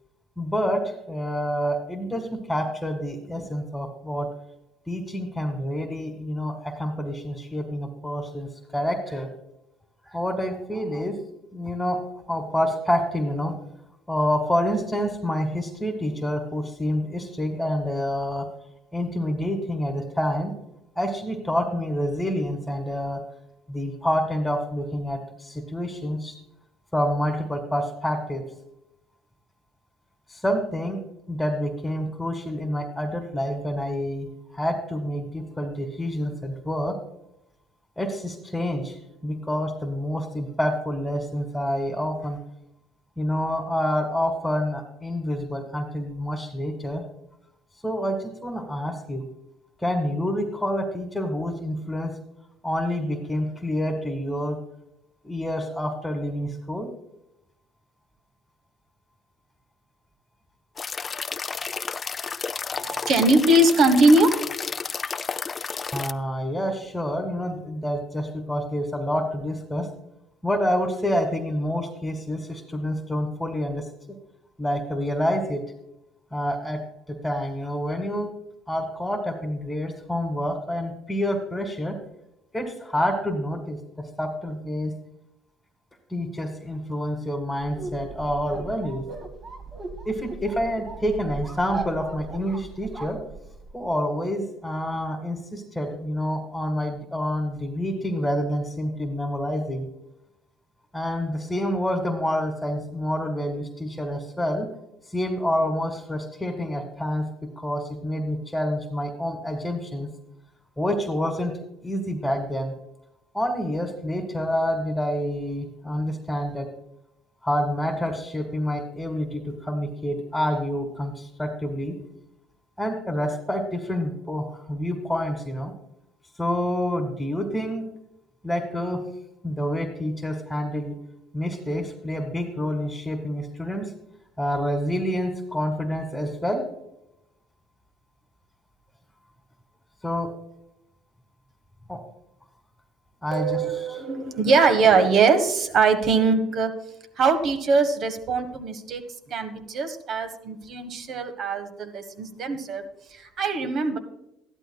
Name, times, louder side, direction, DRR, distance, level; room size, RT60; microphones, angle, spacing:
voice 1, 0.4-4.3 4.9-9.3 10.0-11.2 11.5-12.0 12.3-13.5 14.1-18.5 18.9-20.5 20.9-23.2 23.7-26.3 26.9-28.4 30.3-31.0 31.3-34.3 34.5-36.9 38.0-39.0 39.2-42.4 43.2-47.0 47.8-49.2 49.8-52.1 52.6-54.6 55.2-56.9 65.9-69.9 70.4-73.9 74.6-75.6 76.3-76.8 77.1-78.3 78.7-82.0 82.5-84.9 86.1-89.0 90.0-93.2 93.7-99.9 100.9-104.7 105.1-110.1 110.8-112.7 113.3-116.7 117.4-121.9 122.8-125.7 126.4-127.9 128.4-129.0 129.4-131.0 131.3-133.9 134.4-136.6 140.0-140.3 141.9-142.0 143.2-143.6, equal, 5° left, 4 dB, 1.7 m, -28 dB
sound 1, 60.8-66.1, left 5 dB, 30° left, 0.4 m, -32 dB
voice 2, 62.7-64.4 143.3-146.7 147.2-149.0 149.3-152.8 153.1-154.0, right 3 dB, 55° right, 9 dB, 1.4 m, -21 dB
sound 2, 87.6-93.8, right 3 dB, 30° right, 1.8 m, -37 dB
13.0 x 11.5 x 2.3 m, 0.86 s
hypercardioid pair, 65°, 0 cm